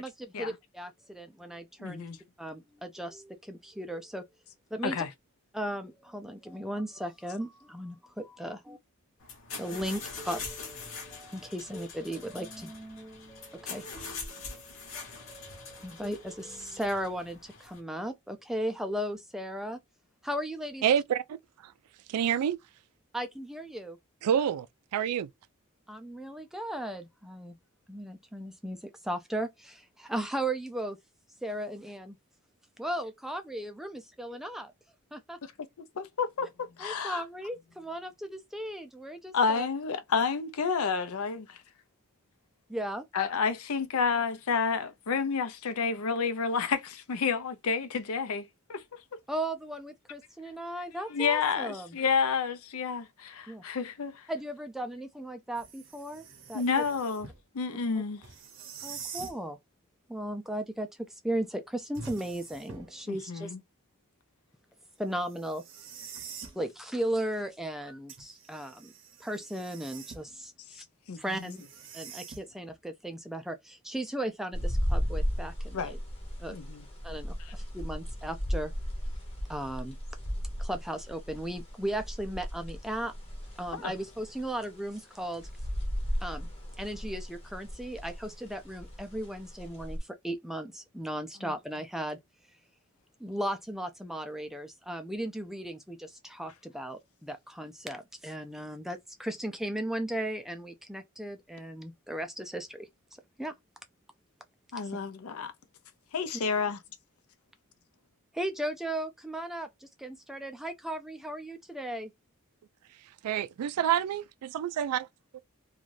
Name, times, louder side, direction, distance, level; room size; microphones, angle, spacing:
voice 1, 0.0-2.0 2.4-4.2 4.7-5.0 5.5-8.8 9.6-19.8 20.2-20.8 23.1-24.0 25.9-27.6 27.9-31.0 31.4-32.2 32.8-34.7 35.1-35.4 36.8-39.7 42.7-43.0 49.3-52.0 53.5-53.6 54.3-56.8 58.8-59.6 60.1-63.6 65.0-65.6 66.5-68.9 69.2-70.8 71.2-71.6 71.9-76.0 76.4-76.6 77.0-78.7 79.5-80.0 80.6-83.1 83.6-85.5 86.2-86.5 86.8-92.2 93.2-102.9 103.4-103.5 108.3-112.1, right 1 dB, ahead, 0.4 m, -36 dB
voice 2, 1.8-2.2 4.8-5.1 35.8-36.5 36.8-37.2 39.3-41.6 43.1-49.0 51.1-54.3 56.5-57.3 57.5-58.2 63.1-63.6 70.8-71.5 75.7-75.9 76.5-76.8 77.4-77.5 83.7-83.9 91.4-91.5 104.7-105.5 106.1-106.8, left 5 dB, 75° left, 0.5 m, -30 dB
sound 1, 9.2-17.8, left 4 dB, 60° left, 0.9 m, -43 dB
voice 3, 20.8-21.4 21.6-21.7 22.1-22.6 24.2-24.7 24.9-25.3 113.2-115.0, right 9 dB, 90° right, 0.3 m, -27 dB
sound 2, 55.6-57.4 58.2-59.4 61.9-63.0 65.2-66.6 68.1-70.4 71.2-72.7, right 6 dB, 55° right, 0.7 m, -46 dB
sound 3, 74.5-90.0, equal, 25° left, 0.8 m, -35 dB
2.6 x 2.3 x 3.1 m
head